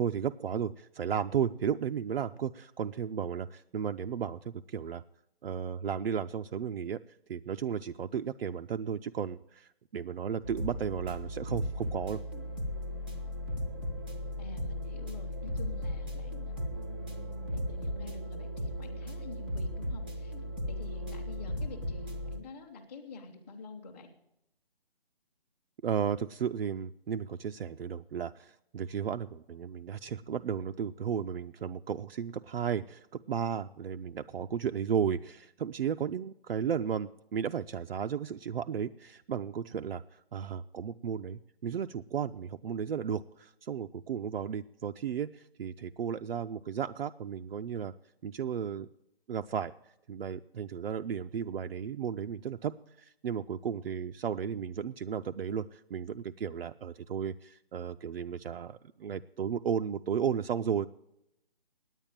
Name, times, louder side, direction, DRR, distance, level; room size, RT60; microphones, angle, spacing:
voice 1, 0.0-5.0 5.4-7.0 7.3-12.2 25.8-47.9 48.2-48.9 49.3-49.7 50.1-60.9, right 7 dB, 70° right, 7 dB, 0.5 m, -34 dB
sound 1, 10.4-22.4, equal, 10° right, 0.5 m, -36 dB
voice 2, 14.4-16.7 17.5-20.3 20.7-24.1, left 2 dB, 15° left, -3 dB, 0.9 m, -47 dB
9.4 x 9.0 x 8.9 m, 0.81 s
hypercardioid pair, 165°, 31 cm